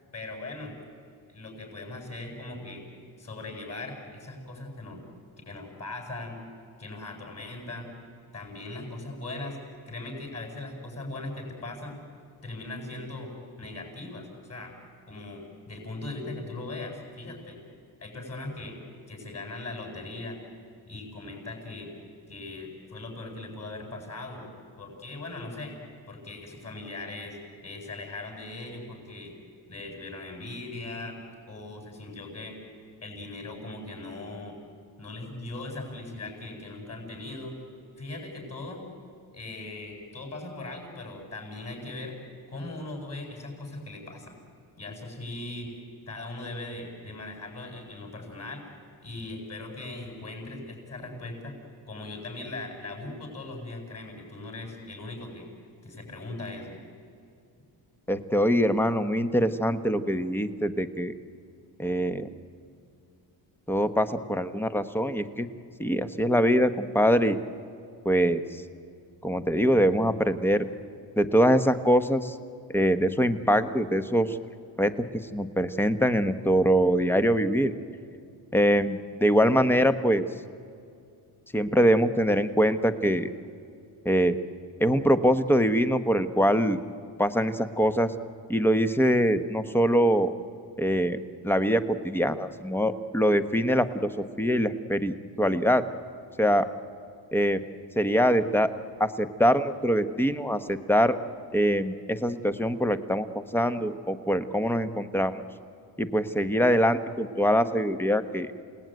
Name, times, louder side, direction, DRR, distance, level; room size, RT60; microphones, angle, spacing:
voice 1, 0.1-0.8 1.3-2.8 3.2-5.0 5.5-6.4 6.8-7.9 8.3-9.6 9.9-12.0 12.4-13.3 13.6-14.8 15.1-17.6 18.0-18.8 19.1-20.4 20.9-21.9 22.3-24.5 24.8-25.7 26.1-29.3 29.7-31.2 31.5-32.6 33.0-34.6 35.0-37.6 38.0-38.9 39.3-42.2 42.5-44.4 44.8-45.7 46.1-48.7 49.0-51.6 51.9-55.5 55.8-56.8, left 2 dB, 35° left, 2 dB, 7.9 m, -39 dB
voice 2, 58.1-61.1 61.8-62.3 63.7-65.5 65.8-67.4 68.0-68.4 69.2-70.6 71.2-72.4 72.7-74.4 74.8-77.7 78.5-80.2 81.5-83.3 84.0-84.4 84.8-86.8 87.2-88.1 88.5-90.3 90.8-91.2 91.4-94.1 94.4-95.8 96.4-96.7 97.3-97.6 98.0-98.7 99.0-101.2 101.5-103.3 103.5-105.4 106.0-108.5, equal, 5° left, 10 dB, 1.1 m, -23 dB
28.5 x 18.5 x 9.4 m, 2.4 s
cardioid pair, 105°, 45 cm